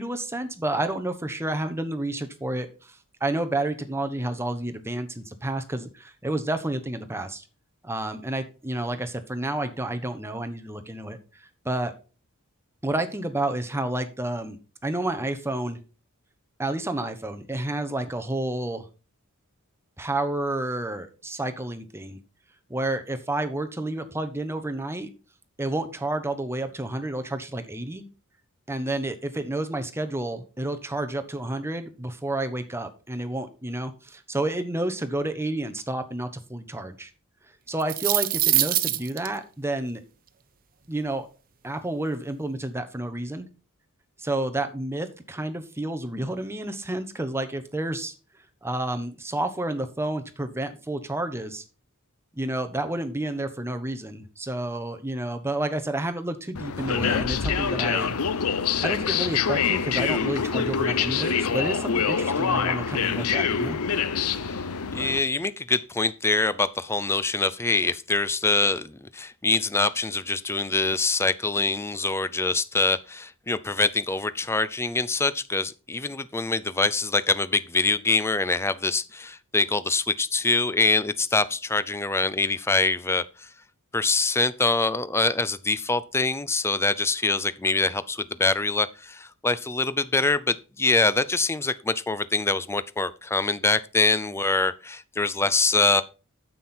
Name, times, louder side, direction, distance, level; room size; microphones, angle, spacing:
voice 1, 0.0-7.4 7.8-11.9 12.8-14.6 14.8-15.8 16.6-18.9 20.0-22.2 22.7-25.1 25.6-28.0 28.7-37.1 37.7-40.0 40.9-41.3 41.6-43.5 44.2-48.1 48.6-51.6 52.3-58.2 58.4-58.5 58.8-63.8, right 1 dB, 10° right, 1.0 m, -30 dB
sound 1, 37.7-39.3, right 14 dB, 40° right, 0.7 m, -23 dB
sound 2, 56.5-65.2, left 6 dB, 80° left, 0.7 m, -25 dB
voice 2, 64.4-83.5 83.9-96.0, left 3 dB, 10° left, 0.5 m, -24 dB
9.2 x 7.7 x 4.4 m
head